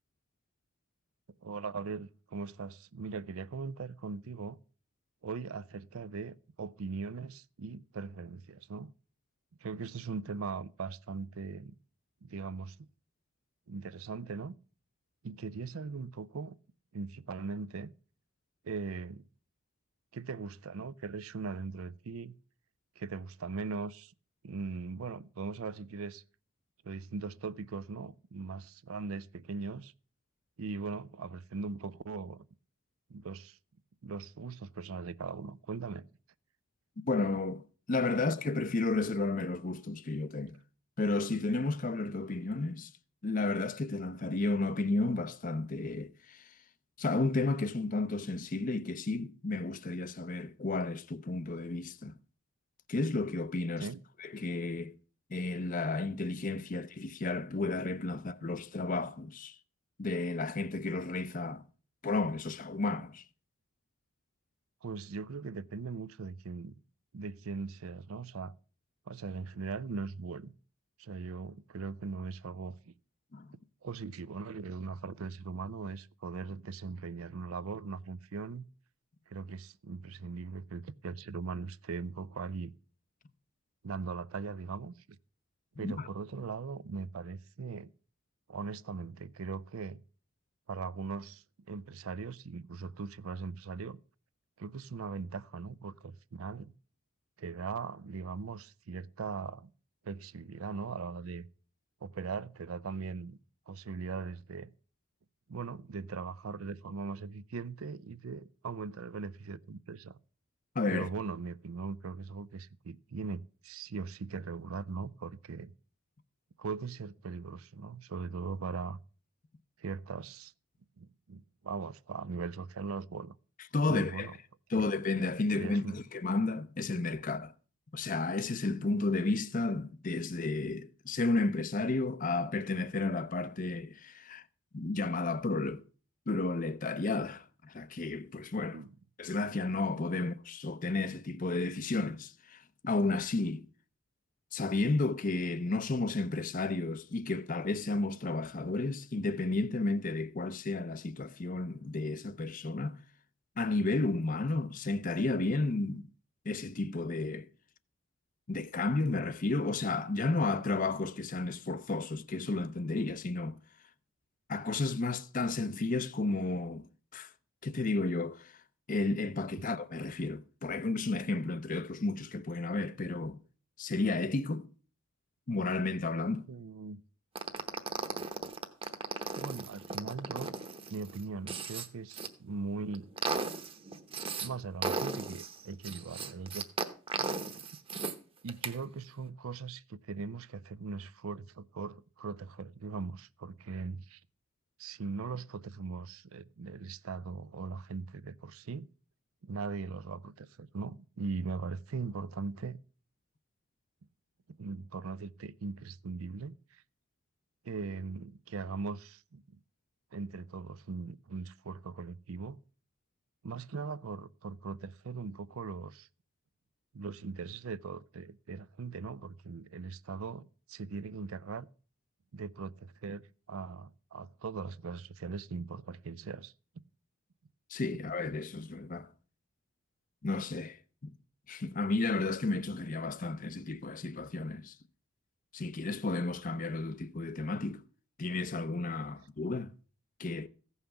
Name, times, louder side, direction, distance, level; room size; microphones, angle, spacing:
voice 1, 1.4-4.6 5.2-8.9 9.6-11.8 12.2-12.8 13.7-14.5 15.2-16.5 16.9-17.9 18.6-19.2 20.1-22.3 23.0-24.1 24.4-26.2 26.8-29.9 30.6-32.5 33.1-33.6 34.0-36.1 53.8-54.0 64.8-66.7 67.1-68.5 69.1-70.5 71.0-72.9 73.8-78.7 79.3-82.7 83.8-85.2 85.8-87.9 88.5-90.0 90.7-94.0 94.6-96.7 97.4-99.7 100.0-101.5 102.0-103.4 103.7-104.7 105.5-110.2 110.9-115.7 116.6-119.0 119.8-120.5 121.0-123.4 123.9-124.4 124.7-124.9 125.6-126.0 138.7-138.9 176.5-177.0 179.4-180.6 180.9-183.1 184.4-186.6 188.4-194.2 194.8-198.9 199.4-202.8 204.6-206.5 207.6-209.6 210.1-212.6 213.4-216.1 216.9-221.7 222.3-226.5, right 4 dB, 85° right, 0.5 m, -40 dB
voice 2, 37.0-40.6 41.0-42.9 43.2-46.5 47.0-52.1 52.9-53.9 54.2-55.0 55.3-59.6 60.0-61.7 62.0-63.2 73.3-73.6 85.8-86.1 110.8-111.1 123.7-124.3 124.7-127.5 127.9-134.4 134.7-135.8 136.3-138.8 139.2-143.7 144.5-153.0 153.6-156.1 156.5-157.5 158.5-163.6 164.5-167.3 167.6-168.5 168.9-173.4 173.8-174.7 175.5-176.5 187.1-187.4 227.7-229.1 230.2-231.1 231.5-234.7 235.5-237.8 238.2-239.7 240.2-240.5, left 3 dB, 40° left, 0.6 m, -32 dB
sound 1, 177.4-182.3 182.8-184.5 184.8-188.1 188.5-188.8, right 4 dB, 25° right, 1.0 m, -36 dB
15.0 x 5.6 x 6.9 m
head